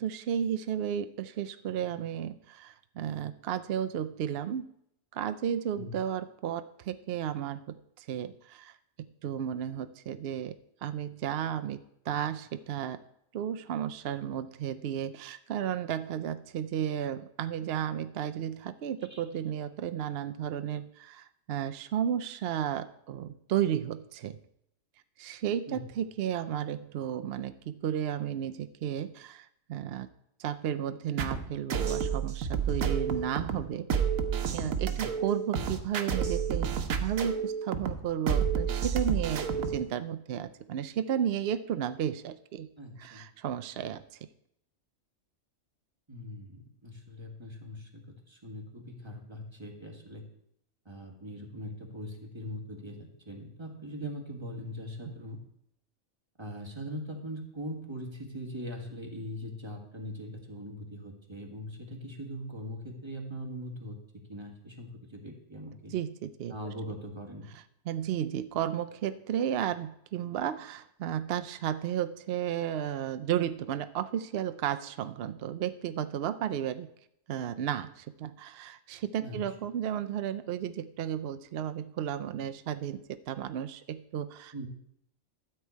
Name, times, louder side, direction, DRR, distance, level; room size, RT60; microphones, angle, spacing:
voice 1, 0.0-4.7 5.1-8.8 9.2-13.0 13.3-24.4 25.2-30.1 30.4-33.9 34.5-42.7 43.0-44.0 54.0-54.1 65.9-66.7 67.9-76.9 77.3-84.5, right 9 dB, 60° right, 10 dB, 0.7 m, -33 dB
sound 1, 31.2-39.8, right 7 dB, 80° right, 1.3 m, -30 dB
voice 2, 42.8-43.2 46.1-50.2 50.9-55.4 56.4-64.0 64.3-65.9 66.5-67.5 79.2-79.4 84.5-84.7, equal, 20° right, 1 dB, 1.7 m, -41 dB
12.5 x 4.6 x 8.2 m, 0.74 s
omnidirectional pair, 1.4 m